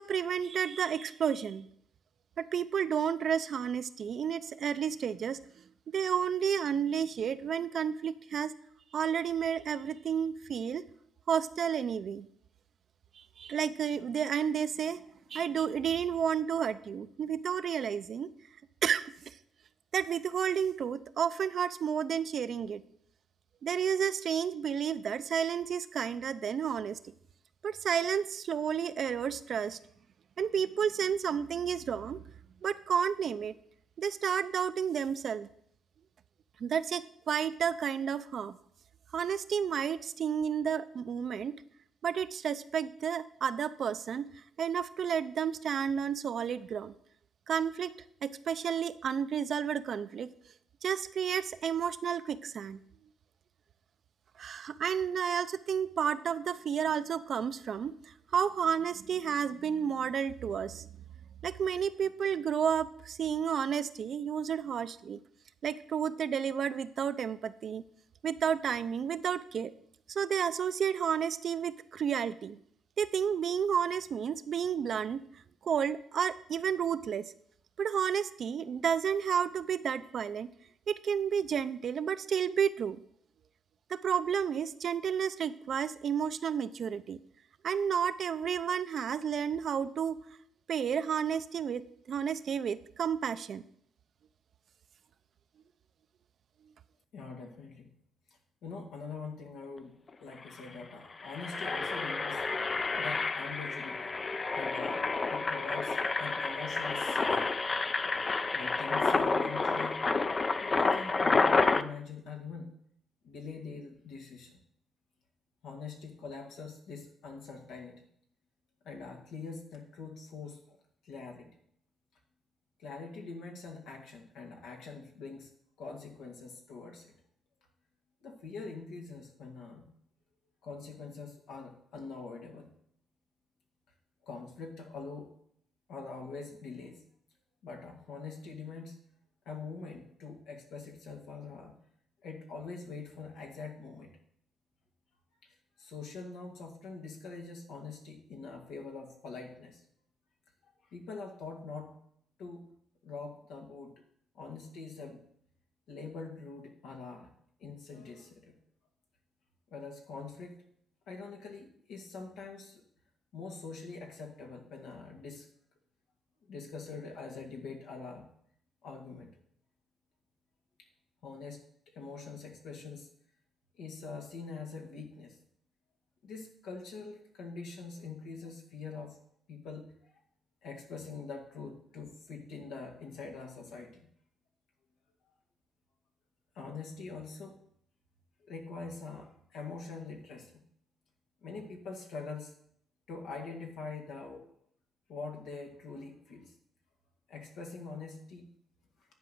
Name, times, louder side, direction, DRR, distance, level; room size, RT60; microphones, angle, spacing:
voice 1, 0.0-1.7 2.4-5.4 5.9-8.5 8.9-10.8 11.3-12.3 13.2-15.0 15.3-18.3 18.8-19.4 19.9-22.8 23.6-27.0 27.6-29.8 30.4-32.2 32.6-33.5 34.0-35.5 36.6-38.6 39.1-41.5 42.0-44.3 44.6-46.9 47.5-47.9 48.2-50.3 50.8-52.8 54.4-57.9 58.3-60.9 61.4-65.2 65.6-67.8 68.2-69.7 70.1-72.6 73.0-75.2 75.6-77.2 77.8-80.5 80.9-83.0 83.9-87.2 87.6-90.2 90.7-93.6, right 7 dB, 60° right, 13 dB, 0.6 m, -31 dB
voice 2, 97.1-98.0 98.6-100.0 100.2-102.4 103.0-104.1 104.5-107.6 108.5-110.0 110.6-111.5 111.7-112.7 113.2-114.6 115.6-118.0 118.8-120.8 121.0-121.5 122.8-125.5 125.8-127.1 128.2-129.9 130.6-132.7 134.2-135.3 135.9-137.0 137.6-138.9 139.5-141.7 142.2-144.1 145.4-149.8 150.9-151.9 152.4-152.6 153.0-153.9 154.3-155.2 155.9-157.3 157.6-158.5 159.7-160.5 161.1-162.8 163.3-165.5 166.5-168.3 168.8-169.3 171.2-171.6 171.9-173.1 173.8-175.4 176.2-179.2 179.5-180.1 180.6-184.0 186.6-187.5 188.4-190.5 191.4-192.5 193.1-194.4 195.1-196.5 197.3-198.4, left 4 dB, 80° left, 2 dB, 2.2 m, -44 dB
Engine, 100.1-100.2 100.4-100.6 101.1-111.8, left 3 dB, 35° left, 0.6 m, -30 dB
10.5 x 4.8 x 7.6 m, 0.67 s
cardioid pair, 90°, 0 cm